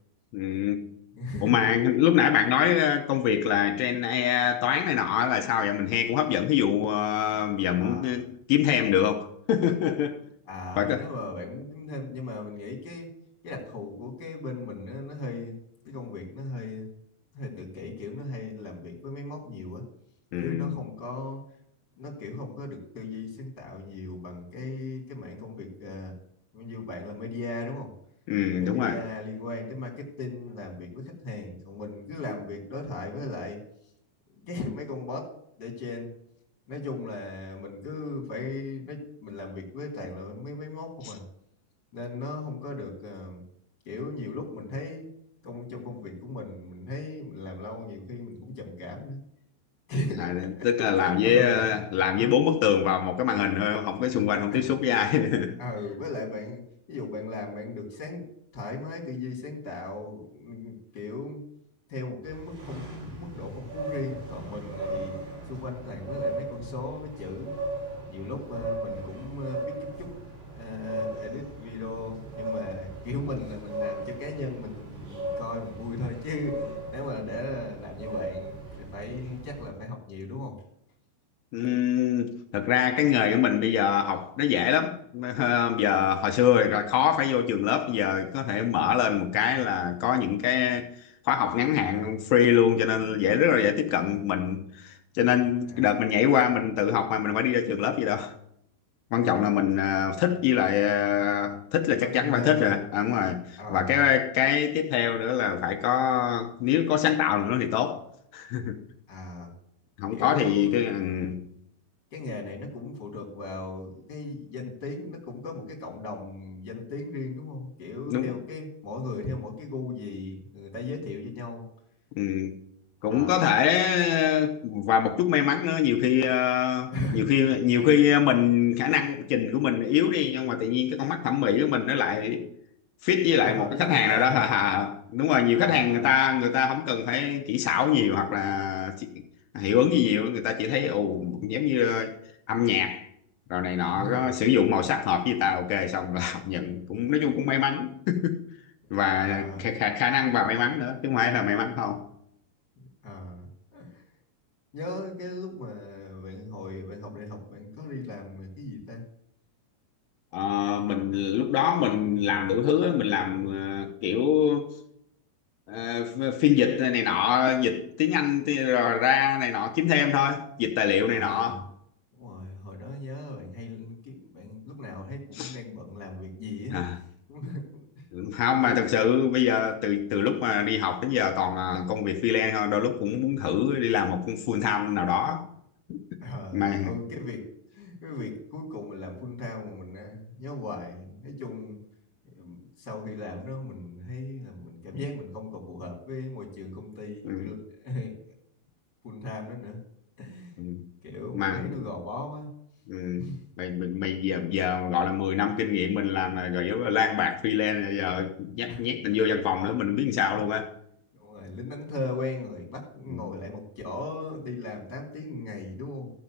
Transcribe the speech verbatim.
Ừm. Ủa mà lúc nãy bạn nói ờ, công việc là trên a- toán này nọ là sao vậy? Mình nghe cũng hấp dẫn. Ví dụ ờ, giờ muốn ờ, À, kiếm thêm được không? à Phải cơ. nếu mà bạn muốn kiếm thêm, nhưng mà mình nghĩ cái cái đặc thù của cái bên mình nó, nó hơi, cái công việc nó hơi hơi tự kỷ, kiểu nó hay làm việc với máy móc nhiều á, chứ nó Ừm. không có, nó kiểu không có được tư duy sáng tạo nhiều bằng cái cái mảng công việc, uh, như bạn là media đúng không? Ừm, đúng rồi. Media liên quan tới marketing, làm việc với khách hàng, còn mình cứ làm việc đối thoại với lại cái mấy con bot để trên. Nói chung là mình cứ phải nói, mình làm việc với toàn là mấy mấy mốt không à, nên nó không có được ờ, kiểu nhiều lúc mình thấy công trong công việc của mình mình thấy mình làm lâu nhiều khi mình cũng trầm cảm nữa. À, tức là làm với ờ ờ, làm với bốn bức tường vào một cái màn hình thôi, không có xung quanh, không tiếp xúc với ai. ờ với lại bạn, ví dụ bạn làm bạn được sáng thoải mái tư duy sáng tạo, ừm, kiểu theo một cái mức phong phú, mức độ phong phú riêng, còn mình thì xung quanh toàn với lại mấy con số với chữ. Nhiều lúc ờ, mình cũng ờ, biết chút chút ờ, edit video, nhưng mà kiểu mình là mình làm cho cá nhân mình mình coi mình vui thôi, chứ nếu mà để làm như bạn thì phải, chắc là phải học nhiều đúng không? Ừm, thật ra cái nghề của mình bây giờ học nó dễ lắm. Ờ, giờ hồi xưa thì là khó, phải vô trường lớp. Bây giờ có thể mở lên một cái là có những cái khóa học ngắn hạn free luôn, cho nên dễ, rất là dễ tiếp cận mình. Cho nên cái đợt mình nhảy qua mình tự học mà, mình phải đi ra trường lớp gì đâu. Quan trọng là mình à, thích, với lại à, thích là Có chắc chắn đam phải thích mê. rồi. À, đúng rồi. Và Ờ. cái cái tiếp theo nữa là phải có, nếu có sáng tạo nữa thì tốt. À, Không có kiểu thì cái ừ, cái nghề này nó cũng phụ thuộc vào cái danh tiếng, nó cũng có một cái cộng đồng danh tiếng riêng đúng không, kiểu theo đúng. cái mỗi người theo mỗi cái gu gì người ta giới thiệu cho nhau. Ừ, cũng có À. thể. Và một chút may mắn nữa, nhiều khi ờ, nhiều khi nhiều khi mình khả năng trình của mình yếu đi, nhưng mà tự nhiên cái con mắt thẩm mỹ của mình nó lại fit với Phù lại một hợp cái với khách người hàng nào đó. ta. À, đúng rồi, nhiều khách hàng người À. ta người ta không cần phải kỹ xảo nhiều, hoặc là chỉ- hiệu ứng gì nhiều, người ta chỉ thấy ồ, giống như âm nhạc rồi này nọ, có sử dụng màu sắc hợp với ta, ok, xong là nhận. Cũng nói chung cũng may mắn, và À. khả, khả, khả năng và may mắn nữa, chứ không phải là may mắn không. À. Nhớ cái lúc mà bạn hồi bạn học đại học bạn có đi làm cái gì ta? Ờ, mình lúc đó mình làm đủ thứ á. Mình làm ờ, kiểu ờ, phiên dịch này nọ, dịch tiếng Anh ti- rồi ra này nọ kiếm thêm thôi, dịch tài liệu này À, nọ. đúng rồi, hồi đó nhớ bạn hay kiếm, bạn lúc nào thấy cũng đang bận làm việc gì á. À, không, mà thật Kiểu sự bây giờ từ từ lúc mà đi học đến giờ toàn là công việc freelance thôi, đôi lúc cũng muốn thử đi làm một công full time nào đó ờ, mà. ừ, cái việc cái việc cuối cùng mình làm full time mà mình à, nhớ hoài. Nói chung ừm, sau khi làm đó mình thấy là mình cảm giác mình không còn phù hợp với môi trường công ty Ừ, full time đó nữa, ừ, kiểu mình mà thấy nó gò bó quá. ừ, mày mày, mày giờ giờ gọi là mười năm kinh nghiệm mình làm là rồi, giống là lang bạc freelance rồi, giờ nhét nhét mình vô văn phòng nữa mình không biết làm sao luôn á. Đúng rồi, lính đánh thuê quen rồi bắt Ừ. ngồi lại một chỗ đi làm tám tiếng một ngày đúng không?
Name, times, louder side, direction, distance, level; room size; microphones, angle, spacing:
voice 1, 0.3-0.9 1.4-8.2 8.5-10.2 10.8-11.0 20.3-20.8 28.3-29.0 50.2-55.6 81.5-90.9 91.3-98.4 99.1-108.0 108.3-108.8 110.0-111.5 118.1-118.4 122.2-122.6 123.0-132.5 133.0-139.1 139.5-142.2 142.5-143.1 143.5-148.4 148.9-152.0 160.3-164.7 165.7-171.6 175.4-175.6 176.7-177.0 178.1-185.4 185.9-186.0 186.5-186.9 197.2-197.5 200.6-200.8 201.3-201.9 202.9-210.7, left 10 dB, 80° left, 3.3 m, -24 dB
voice 2, 1.2-1.6 1.9-2.0 7.8-8.2 10.5-13.1 13.4-15.6 15.8-16.9 17.3-19.8 20.4-21.4 22.0-26.1 26.5-27.9 28.6-33.6 34.4-35.3 35.6-36.1 36.7-41.2 41.9-43.4 43.8-45.0 45.4-49.2 49.9-51.8 52.2-52.3 54.5-54.7 55.6-56.6 56.9-58.2 58.5-61.4 61.9-62.8 63.1-65.2 65.5-67.5 68.1-70.1 70.4-80.5 91.7-92.1 94.0-94.1 95.7-95.9 99.2-99.7 102.0-102.7 103.6-104.0 109.1-109.5 110.1-110.8 112.1-121.6 123.0-123.5 126.9-127.5 127.8-127.9 128.2-128.3 133.4-134.4 135.6-136.1 143.9-144.3 149.1-149.6 150.1-150.4 152.8-154.0 154.7-159.0 171.1-171.6 172.2-176.8 177.3-178.0 178.3-178.9 186.2-187.4 187.7-191.8 192.3-198.1 199.0-199.8 200.2-200.6 201.0-202.5 203.2-203.4 208.7-209.3 211.1-216.1, left 3 dB, 25° left, 3.2 m, -37 dB
sound 1, 62.2-79.7, right 1 dB, 45° right, 6.1 m, -37 dB
15.0 x 5.7 x 7.8 m
omnidirectional pair, 5.7 m